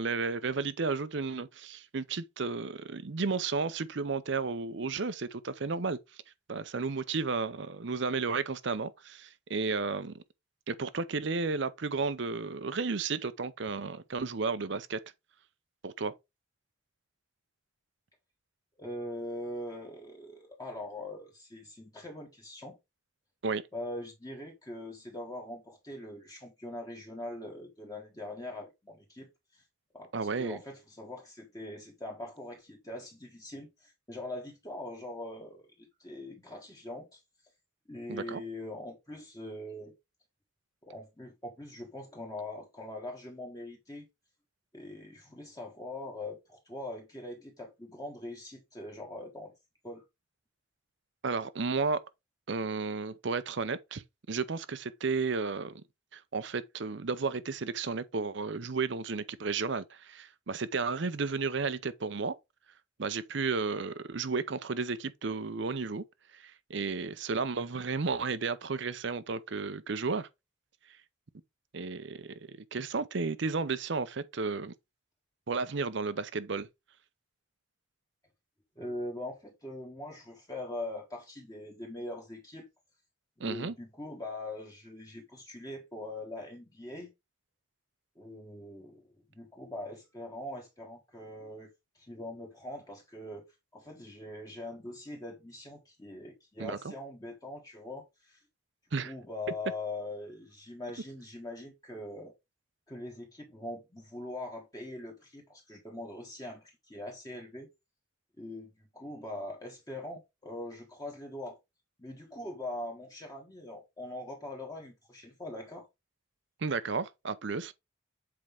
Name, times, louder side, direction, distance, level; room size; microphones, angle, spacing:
voice 1, 0.0-6.0 6.5-10.2 10.7-15.0 15.8-16.1 23.4-23.6 30.1-30.6 38.1-38.4 51.2-52.0 52.5-54.0 54.3-55.8 56.1-62.4 63.0-66.0 66.3-70.3 71.7-74.7 75.5-76.7 83.4-83.7 96.6-96.8 98.9-99.1 116.6-117.7, right 4 dB, 60° right, 0.6 m, -33 dB
voice 2, 18.8-22.8 23.7-29.6 29.9-37.2 37.9-39.9 40.8-44.1 44.7-49.5 49.8-50.0 78.8-82.7 83.4-87.1 88.2-91.7 91.9-93.4 93.7-98.4 99.0-102.3 102.9-107.7 108.4-111.6 112.0-115.9, left 1 dB, 15° left, 1.3 m, -42 dB
7.6 x 4.7 x 3.5 m
head